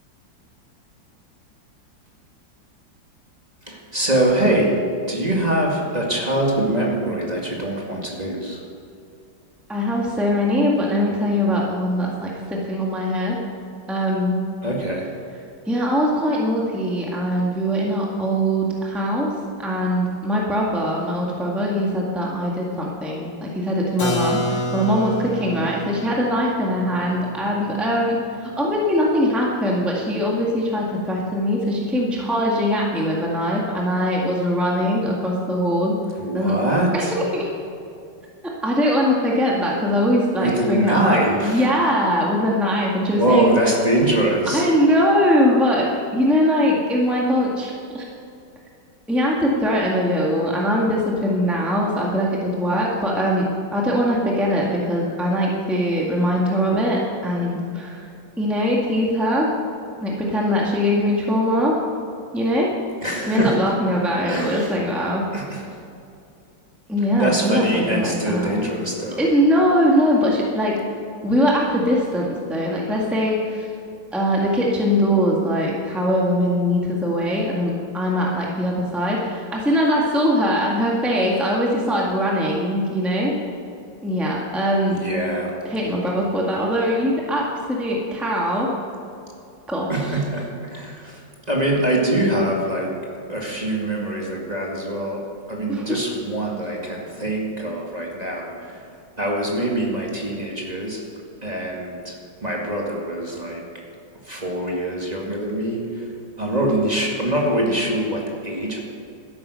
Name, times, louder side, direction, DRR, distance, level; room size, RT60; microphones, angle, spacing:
voice 1, 3.7-8.6 14.6-15.1 36.2-37.2 40.4-41.7 43.2-44.7 63.0-63.7 64.3-64.7 65.3-65.6 67.2-69.2 84.9-85.5 89.9-91.2 91.5-92.9 93.3-95.2 95.5-98.9 99.2-101.0 101.4-102.2 102.4-103.6 104.2-106.1 106.4-108.8, right 1 dB, 20° right, -2 dB, 2.2 m, -23 dB
voice 2, 9.7-13.4 13.9-14.4 15.6-19.3 19.6-36.0 36.3-36.6 36.9-37.5 38.6-43.5 44.5-48.0 49.1-53.4 53.7-58.1 58.4-59.5 60.0-61.7 62.3-62.7 63.3-65.3 66.9-68.5 69.2-70.8 71.2-73.7 74.1-83.3 84.0-85.0 85.6-88.7 89.7-90.2 95.7-95.8, equal, ahead, -3 dB, 1.6 m, -21 dB
Keyboard (musical), 24.0-29.6, left 1 dB, 80° left, 3.0 m, -30 dB
13.0 x 11.0 x 6.4 m, 2.5 s
omnidirectional pair, 2.0 m